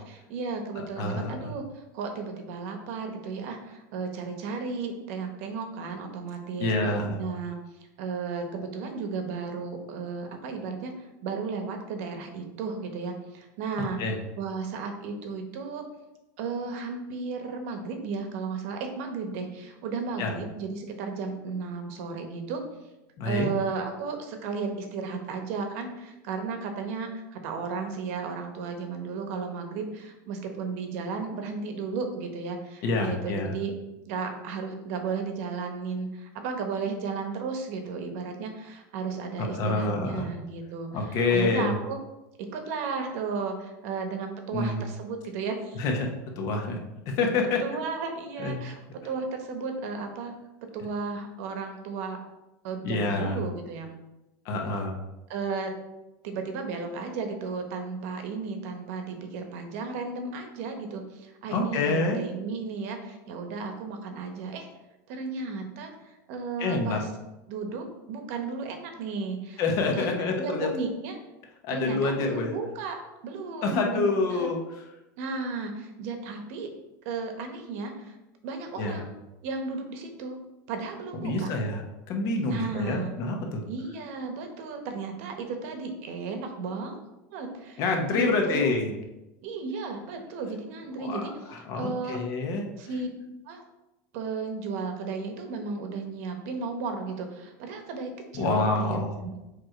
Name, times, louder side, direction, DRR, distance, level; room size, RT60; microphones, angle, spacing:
voice 1, 0.1-6.7 7.2-7.6 8.0-14.0 14.4-15.8 16.4-22.6 23.2-33.7 34.1-42.0 42.5-45.8 47.6-48.8 49.0-50.3 50.7-52.2 52.6-53.9 55.3-55.7 56.2-64.7 65.1-67.1 67.5-69.6 69.9-70.1 70.4-71.2 71.7-74.5 75.2-76.7 77.0-78.1 78.4-79.1 79.4-80.4 80.7-81.5 82.5-83.1 83.7-87.0 87.3-87.8 88.1-88.8 89.4-91.3 91.7-92.2 92.8-93.1 93.4-93.6 94.1-99.3, right 4 dB, 60° right, 5 dB, 1.1 m, -34 dB
voice 2, 1.0-1.5 6.6-7.2 14.0-14.1 20.2-20.3 23.2-23.5 32.8-33.6 39.4-40.3 40.9-41.7 44.5-44.8 45.8-46.1 46.4-46.8 47.2-47.6 48.4-48.6 52.8-53.4 54.4-55.0 61.5-62.2 66.6-67.0 69.6-70.7 71.6-72.5 73.6-74.6 78.8-79.0 81.2-83.6 87.8-88.9 91.0-91.2 91.5-92.6 98.3-99.1, left 3 dB, 40° left, 2 dB, 1.0 m, -27 dB
7.1 x 3.2 x 4.5 m, 0.99 s
supercardioid pair, 170°, 9 cm